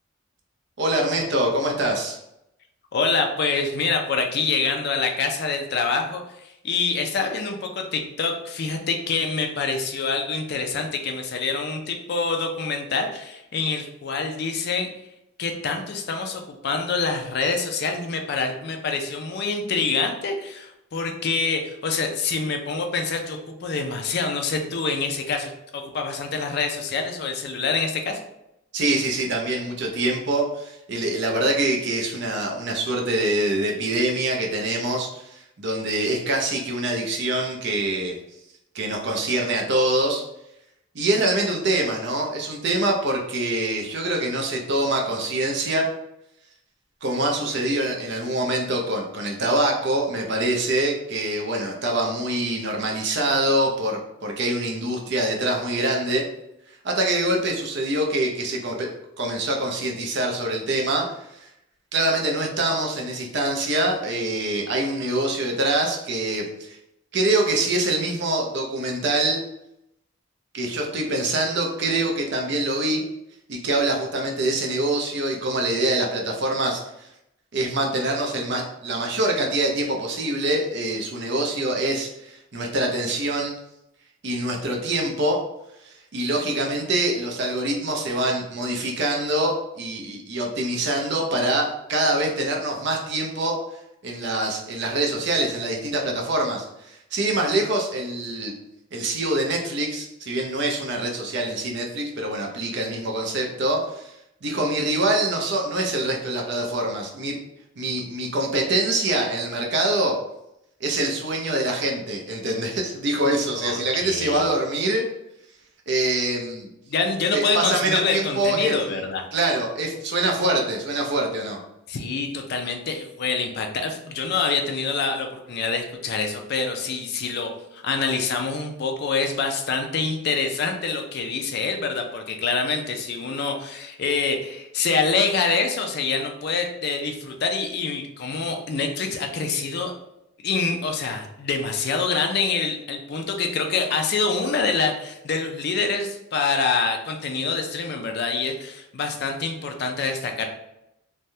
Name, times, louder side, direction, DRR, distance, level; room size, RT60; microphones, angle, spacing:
voice 1, 0.8-2.2 28.7-38.2 38.7-40.2 40.9-45.9 47.0-56.2 56.8-58.9 59.2-61.5 61.9-66.8 67.1-69.4 70.5-73.0 73.5-76.8 77.5-83.5 84.2-85.4 85.8-93.6 94.0-98.5 98.9-104.1 104.4-107.4 107.8-110.2 110.8-115.0 115.9-116.7 117.3-119.0 119.3-121.6, right 1 dB, 60° right, 0 dB, 0.6 m, -24 dB
voice 2, 2.9-14.9 15.4-28.2 113.6-114.5 116.9-119.3 121.9-139.9 140.4-150.5, left 4 dB, 55° left, 4 dB, 0.4 m, -26 dB
3.3 x 2.2 x 2.7 m, 0.82 s
head